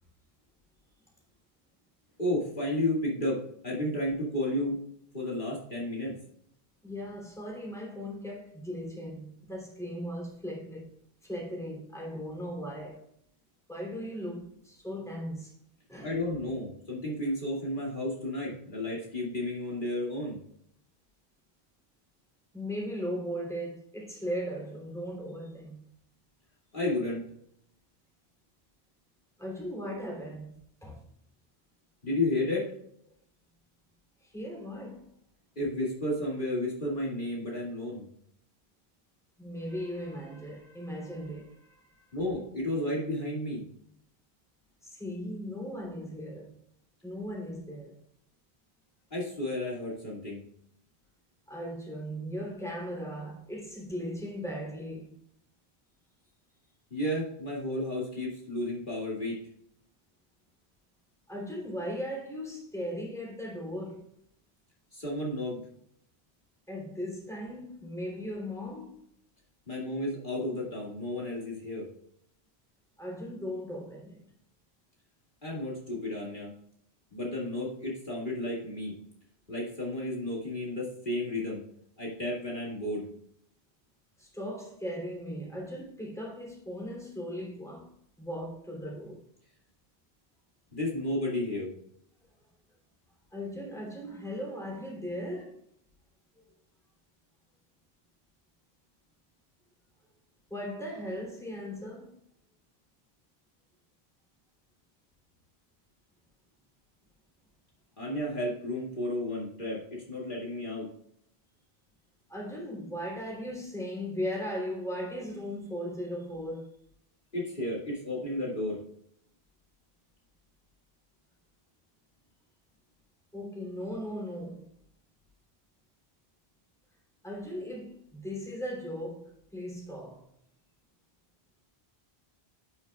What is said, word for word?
Oh, finally you picked up. I've been trying to call you for the last ten minutes. Yeah, sorry, my phone kept glitching. The screen was flickering. Flickering. I don't know why. Why do you look so tense? I don't know. Something feels off in my house tonight. The lights keep dimming on their own. Maybe low voltage. It's later, so don't overthink. I wouldn't. Arjun, what happened? Did you hear that? Here, what? A whisper somewhere, whisper my name, but I'm alone. Maybe you imagine, imagined it. No, it was right behind me. See, no one is here. No one is there. I swear I heard something. Arjun, your camera, it's glitching badly. Yeah, my whole house keeps losing power. Wait. Arjun, why are you staring at the door Someone knocked. at this time? Maybe your mom? My mom is out of the town. No one else is here. Arjun, don't open it. I'm not stupid, Anya. But the knock, it sounded like me. Like someone is knocking in the same rhythm. I tap when I'm bored. Stop scaring me. Arjun, pick up his phone and slowly walk, walk to the door. There's nobody here. Arjun, Arjun, hello, are you there? What the hell's the answer? Anya, help, room four oh one, trap. It's not letting me out. Arjun, what are you saying? Where are you? What is room four oh four? It's here. It's opening the door. Okay, no, no, no. Arjun, if this is a joke, please stop.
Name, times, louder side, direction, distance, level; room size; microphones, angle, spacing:
voice 1, 2.2-4.8 5.1-6.2 16.0-20.4 26.7-27.2 32.0-32.7 35.6-38.1 42.1-43.6 49.1-50.4 56.9-59.4 64.9-65.7 69.7-71.9 75.4-76.5 77.1-78.9 79.5-81.6 82.0-83.1 90.7-91.7 108.0-110.9 117.3-118.8, left 1 dB, 50° left, 2.2 m, -32 dB
voice 2, 6.8-10.8 11.2-13.0 13.7-15.5 15.9-16.1 22.5-25.8 29.4-30.5 30.8-31.0 34.2-35.0 39.4-42.1 44.8-46.6 47.0-48.0 51.5-55.2 61.3-64.1 66.7-68.9 73.0-74.2 84.2-87.9 88.2-89.2 93.3-95.6 100.5-102.1 112.3-116.7 123.3-124.7 127.2-130.2, equal, 5° left, 2.9 m, -38 dB
11.0 x 6.0 x 2.3 m
omnidirectional pair, 1.1 m